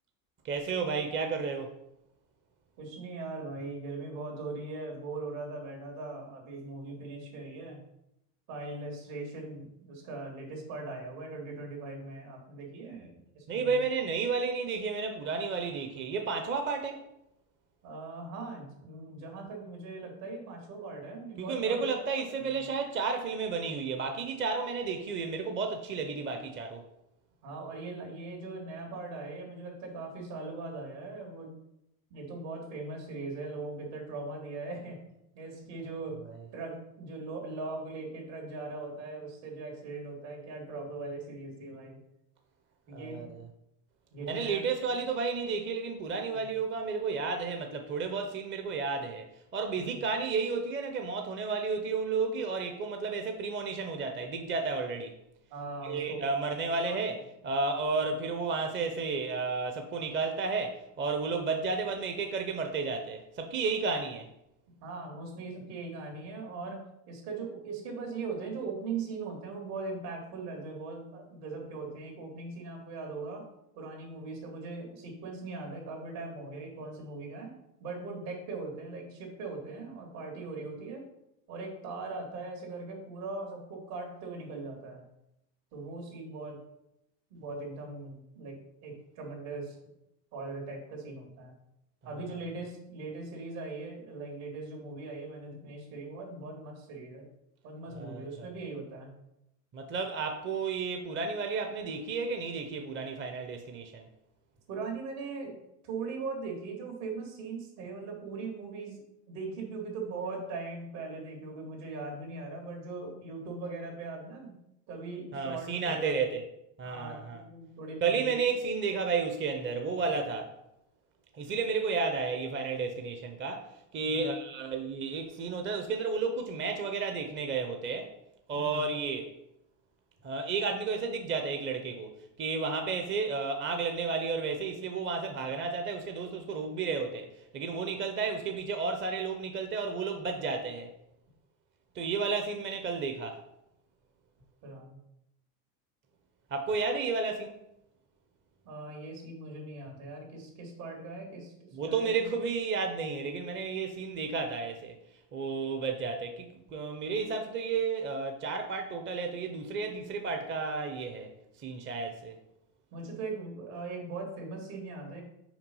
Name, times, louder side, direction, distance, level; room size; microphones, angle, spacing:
voice 1, 0.4-1.7 13.5-17.0 21.4-26.8 42.9-43.4 44.3-55.1 55.8-57.2 57.4-64.3 97.9-98.5 99.7-104.1 115.3-116.4 116.8-117.4 118.0-120.5 121.3-128.1 128.5-129.3 130.2-132.1 132.4-140.9 141.9-143.4 146.5-147.6 151.7-155.0 155.3-161.3 161.6-162.4, right 4 dB, 25° right, 0.6 m, -32 dB
voice 2, 2.8-7.8 8.5-13.8 17.8-21.9 22.2-22.5 27.4-31.5 32.1-35.0 35.3-36.2 36.5-42.0 42.9-43.2 44.1-44.6 44.9-45.0 49.7-50.0 55.5-56.2 56.9-57.0 64.7-66.8 67.1-73.4 73.7-77.5 77.8-81.0 81.5-85.0 85.7-86.6 87.3-89.8 90.3-91.6 92.0-97.3 97.6-99.1 104.7-105.6 105.8-109.0 109.3-114.5 114.9-116.2 116.8-118.3 124.0-124.3 128.5-128.8 144.6-145.0 148.6-152.1 162.9-165.2, right 3 dB, 70° right, 2.7 m, -40 dB
5.9 x 4.7 x 5.4 m
supercardioid pair, 125°, 48 cm